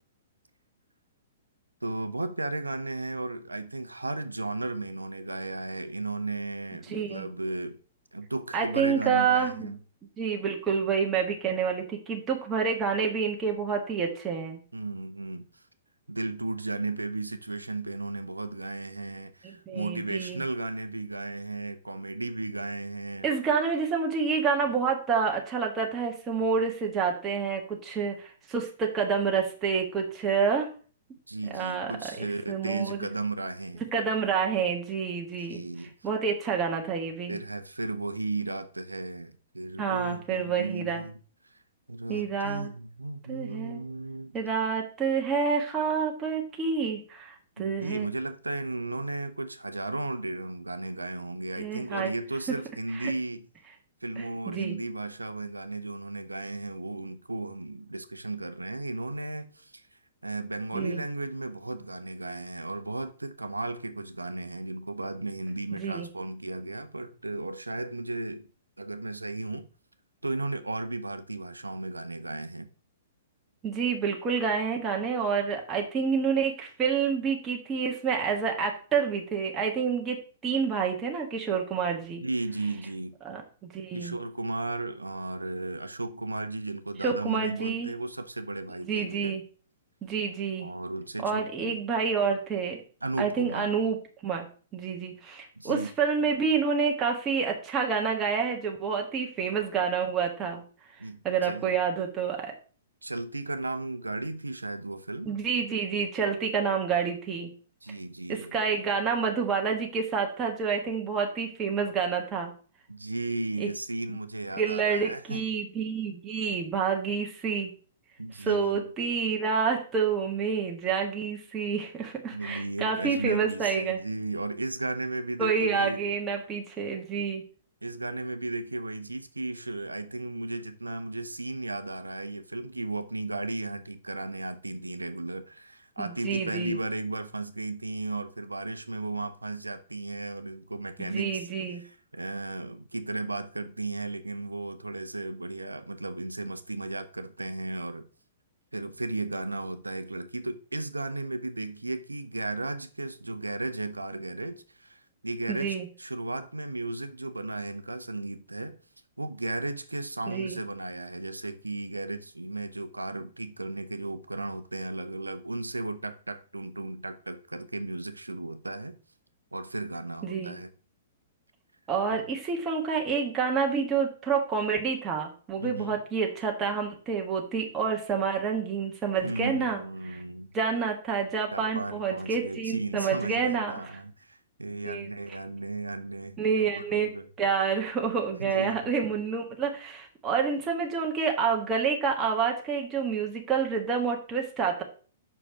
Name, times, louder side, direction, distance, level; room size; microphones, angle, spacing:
voice 1, 1.8-7.8 8.1-9.8 14.7-15.5 16.1-23.3 31.3-33.8 35.4-35.9 37.3-41.2 41.9-44.3 47.6-53.5 54.0-59.9 60.2-68.4 68.8-69.7 70.2-72.7 82.2-83.1 83.9-89.3 90.6-91.8 93.0-93.8 95.6-95.9 101.0-101.7 103.0-105.3 107.8-108.6 112.9-115.5 118.2-118.9 122.3-126.1 127.8-141.5 141.8-148.1 148.7-158.8 159.2-169.0 169.5-170.7 172.1-172.3 175.6-176.0 179.2-180.5 181.5-187.3 188.4-189.0, right 2 dB, 80° right, 0.8 m, -35 dB
voice 2, 6.9-7.3 8.5-9.7 10.2-14.6 19.4-20.4 23.2-30.7 31.5-31.9 32.5-33.1 33.9-35.6 36.0-37.4 39.8-41.0 42.1-42.7 43.3-43.8 44.3-48.1 51.6-52.1 52.9-53.1 54.2-54.8 60.7-61.0 65.7-66.1 73.6-82.2 83.2-83.4 83.7-84.1 87.0-87.9 88.9-89.4 90.0-90.7 91.2-92.8 93.2-94.0 94.2-94.4 94.7-100.6 101.2-102.5 105.2-107.5 108.3-112.5 113.6-113.7 114.6-117.7 118.4-124.0 125.4-127.4 136.0-136.8 141.0-141.8 155.5-155.9 160.3-160.6 170.2-170.6 171.9-179.8 180.1-180.2 180.5-183.7 184.8-185.1 186.4-187.1 187.4-194.8, right 6 dB, 20° right, 1.5 m, -28 dB
6.0 x 5.0 x 6.0 m
figure-of-eight pair, 115°, 0 cm